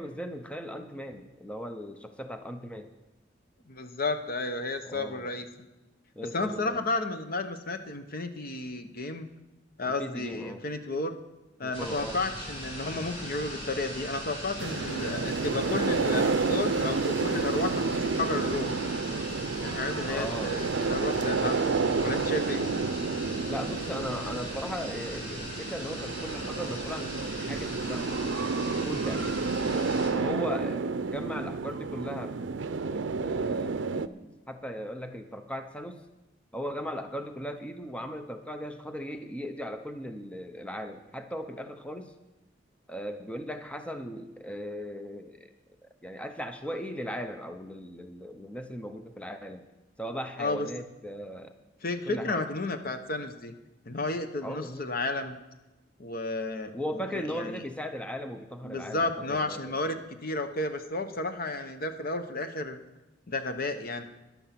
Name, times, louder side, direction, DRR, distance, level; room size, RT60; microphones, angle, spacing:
voice 1, 0.0-2.9 4.9-5.4 6.1-6.8 9.9-10.6 11.6-12.2 20.1-20.6 23.5-28.3 28.6-29.5 30.1-36.0 36.5-42.1 42.9-45.5 46.0-49.6 50.0-51.5 52.1-52.5 54.4-54.9 56.7-60.0, equal, 5° left, 7 dB, 0.7 m, -38 dB
voice 2, 3.7-5.5 6.3-9.3 9.8-11.2 11.6-18.7 19.6-22.6 50.4-50.7 51.8-53.5 53.9-55.4 56.0-57.6 58.6-62.8 63.3-64.0, left 2 dB, 50° left, 8 dB, 1.0 m, -32 dB
sound 1, 11.7-30.1, equal, 30° left, 5.2 m, -39 dB
sound 2, 14.6-34.1, right 4 dB, 75° right, 0.5 m, -30 dB
14.0 x 11.0 x 5.9 m, 1.0 s
head